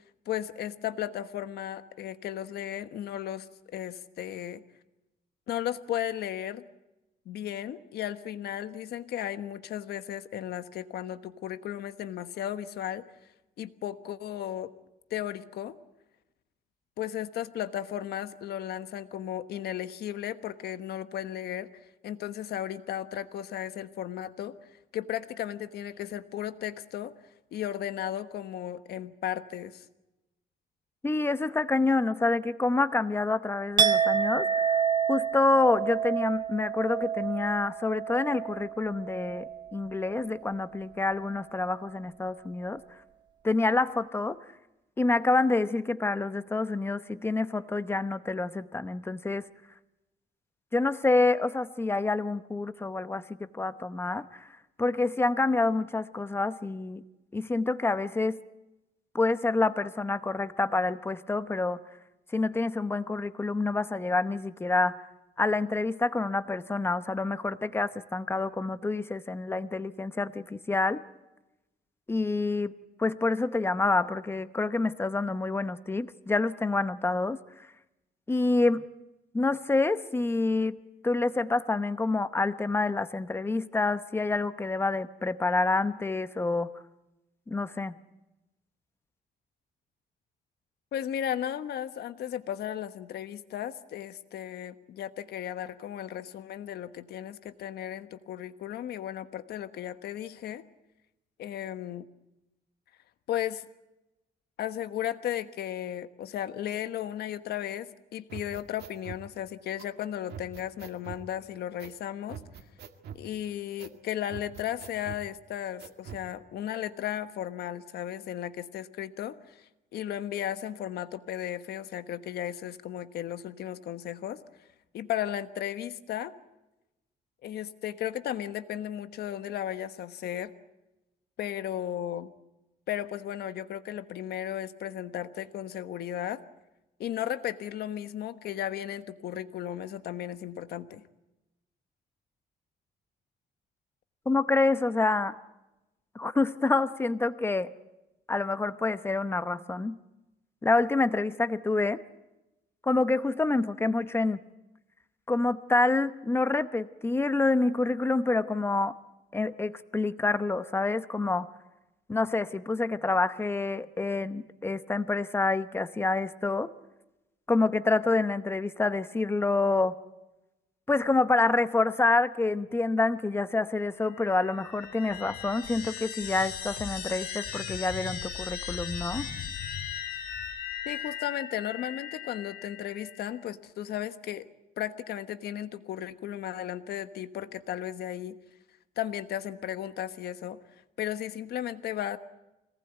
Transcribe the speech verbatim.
pues esta plataforma eh, que los lee no los, este, no los puede leer bien y al final dicen que hay muchas veces en las que cuando tu currículum es demasiado visual y poco teórico, pues estas plataformas lo lanzan como inelegible porque no lo pueden leer. Entonces ahorita otra cosa es el formato, que prácticamente tiene que ser puro texto y ordenado como en partes. Sí, eso está cañón, o sea, de que cómo ha cambiado a través de los años. Justo yo tenía, me acuerdo que tenía, sobre todo en el currículum de inglés, de cuando apliqué a algunos trabajos en Estados Unidos, tenía la foto y me acaban de decir que para los de Estados Unidos si tiene foto ya no te lo aceptan. Entonces, yo no sé, o sea, si hay algún curso o algo así que pueda tomar, porque sí han cambiado muchas cosas y, y siento que a veces puedes ser la persona correcta para el puesto, pero si no tienes un buen currículum no vas a llegar ni siquiera a la entrevista con una persona. O sea, a lo mejor te quedas estancado, como tú dices, en la inteligencia artificial y pues por eso te llamaba, porque creo que me estás dando muy buenos tips, ya los tengo anotados. Y no sé si tú le sepas también como al tema de las entrevistas, si hay algo que deba de preparar antes o no sé. Pues mira, nada más antes de pasar a las entrevistas, este, ya te quería dar como el resumen de lo que tienes que tener en tu currículum y bueno, aparte de lo que ya te dije, em, pues asegúrate de que, o sea, léelo una y otra vez y pide otra opinión, o sea, si quieres ya cuando lo tengas me lo mandas y lo revisamos y que la letra sea de estas, o sea, una letra formal, ¿sabes? En la que esté escrito y lo envías en formato P D F, o sea, creo que ya eso es como que los últimos consejos. Y para la entrevista, este, creo que también depende mucho de dónde la vayas a hacer, pero, pero pues bueno, yo creo que lo primero es presentarte con seguridad y no repetir lo mismo que ya viene en tu currículum, eso también es importante. ¿Cómo crees? O sea, justo siento que a lo mejor puede ser una razón. La última entrevista que tuve, como que justo me enfoqué mucho en como tal, no repetir lo de mi currículum, pero como e- explicarlo, ¿sabes? Como, no sé, si puse que trabajé en esta empresa y que hacía esto, como que trato de en la entrevista decirlo, pues como para reforzar, que entiendan que ya sé hacer eso, pero a lo mejor tienes razón. Siento que si ya estás en la entrevista es porque ya vieron tu currículum, ¿no? Sí, justamente, normalmente cuando te entrevistan, pues tú sabes que prácticamente tienen tu currículum adelante de ti porque tal vez de ahí también te hacen preguntas y eso, pero si simplemente va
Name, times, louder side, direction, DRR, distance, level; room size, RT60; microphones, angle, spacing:
voice 1, 0.3-3.5 3.7-4.6 5.5-6.7 7.2-13.0 13.6-14.7 15.1-15.8 17.0-21.7 22.0-24.6 24.9-27.1 27.5-29.8 90.9-100.6 101.4-102.1 103.3-103.6 104.6-112.4 113.1-124.4 124.9-126.3 127.4-130.5 131.4-132.3 132.9-136.4 137.0-141.0 180.8-184.5 184.8-188.4 189.0-190.6 191.0-192.2, left 11 dB, 85° left, 11 dB, 1.3 m, -35 dB
voice 2, 31.0-34.5 35.1-42.8 43.4-44.4 45.0-49.5 50.7-54.5 54.8-57.0 57.3-58.4 59.1-61.8 62.3-65.0 65.4-71.0 72.1-72.7 73.0-77.4 78.3-78.8 79.3-80.8 81.0-86.7 87.5-87.9 144.3-145.3 146.1-147.7 148.3-150.0 150.6-152.0 152.8-154.4 155.3-158.9 159.3-161.5 162.1-166.7 167.5-170.0 170.9-179.3, left 3 dB, 15° left, 12 dB, 0.8 m, -27 dB
Chink clink, 33.8-39.7 40.0-40.4, right 7 dB, 25° right, 0.9 m, -29 dB
sound 1, 108.3-109.2 109.8-109.9 110.3-111.2 111.8-112.0 112.3-113.3 113.8-114.0 114.3-115.2 115.8-116.3, right 8 dB, 90° right, 1.9 m, -43 dB
sound 2, 174.1-183.4, left 8 dB, 70° left, 2.3 m, -38 dB
26.0 x 19.0 x 9.1 m, 0.98 s
cardioid pair, 175°, 16 cm